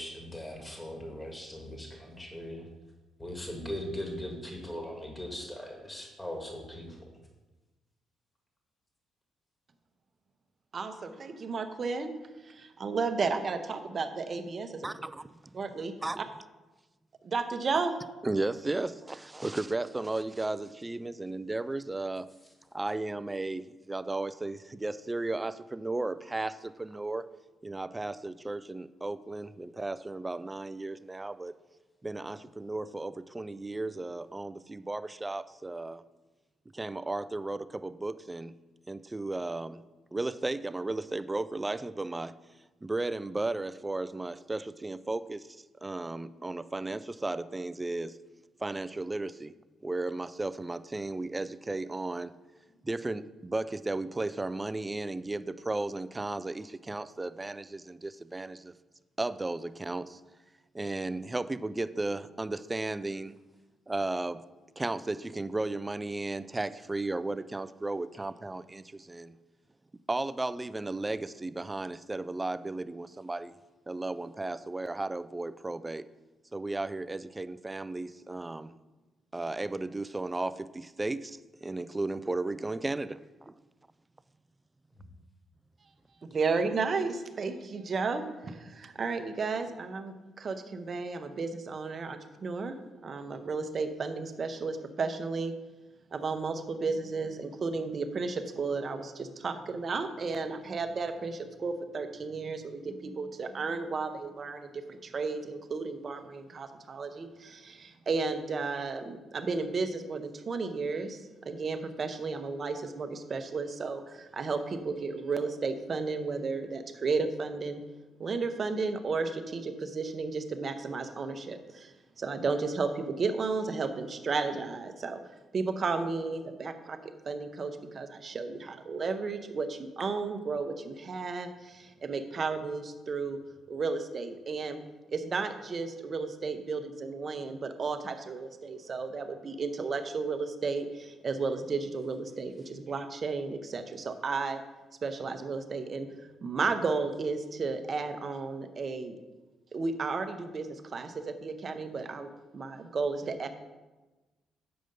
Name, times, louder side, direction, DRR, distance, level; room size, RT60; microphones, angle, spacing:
voice 1, 0.0-2.7 3.2-7.2, left 1 dB, 15° left, 1 dB, 1.5 m, -40 dB
voice 2, 10.7-12.1 12.4-14.9 15.5-16.3 17.2-18.0 86.2-95.5 96.1-117.8 118.2-133.4 133.7-134.8 135.1-144.6 145.0-146.1 146.4-149.2 149.7-153.5, right 4 dB, 45° right, 7 dB, 0.8 m, -33 dB
voice 3, 14.8-15.5 16.0-16.3 18.2-22.3 22.7-27.2 27.6-31.5 32.0-36.0 36.7-38.5 38.9-39.8 40.1-42.3 42.8-48.2 48.6-49.5 49.8-52.3 52.8-58.8 59.2-60.2 60.7-63.3 63.9-64.4 64.8-69.3 70.1-73.5 73.9-76.1 76.5-78.7 79.3-83.5, right 2 dB, 15° right, 14 dB, 0.3 m, -35 dB
7.8 x 5.1 x 5.3 m, 1.1 s
cardioid pair, 90°, 0 cm